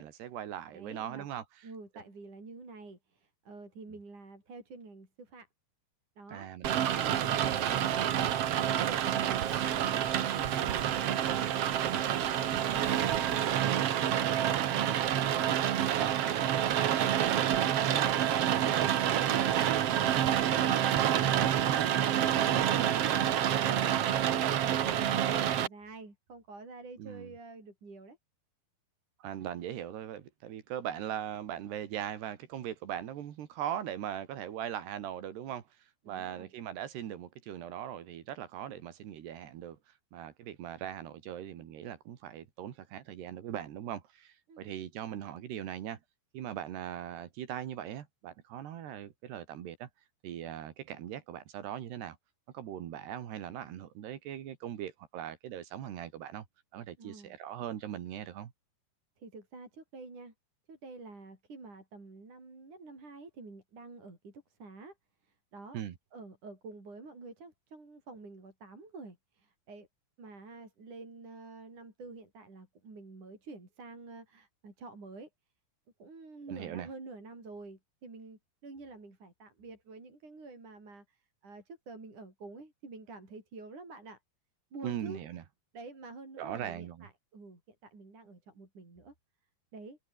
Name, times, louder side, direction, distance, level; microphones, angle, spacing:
voice 1, 0.0-1.4 6.3-7.0 11.8-12.2 19.6-19.8 22.8-23.2 27.0-27.3 29.2-35.6 36.1-39.8 40.1-46.0 46.3-49.9 50.2-52.2 52.5-56.5 56.7-58.5 65.7-65.9 76.5-76.9 84.8-85.4 86.4-87.1, right 10 dB, 80° right, 4.2 m, -40 dB
voice 2, 0.7-1.3 1.6-5.5 6.2-6.5 6.9-11.0 22.5-28.2 36.1-36.5 44.5-44.7 57.0-57.4 59.2-60.3 60.7-65.0 65.2-65.8 66.1-69.9 70.2-75.3 76.0-84.2 84.7-85.2 85.7-89.1 89.7-90.0, right 3 dB, 50° right, 8.8 m, -48 dB
Rain, 6.6-25.7, right 10 dB, 65° right, 1.5 m, -28 dB
omnidirectional pair, 4.7 m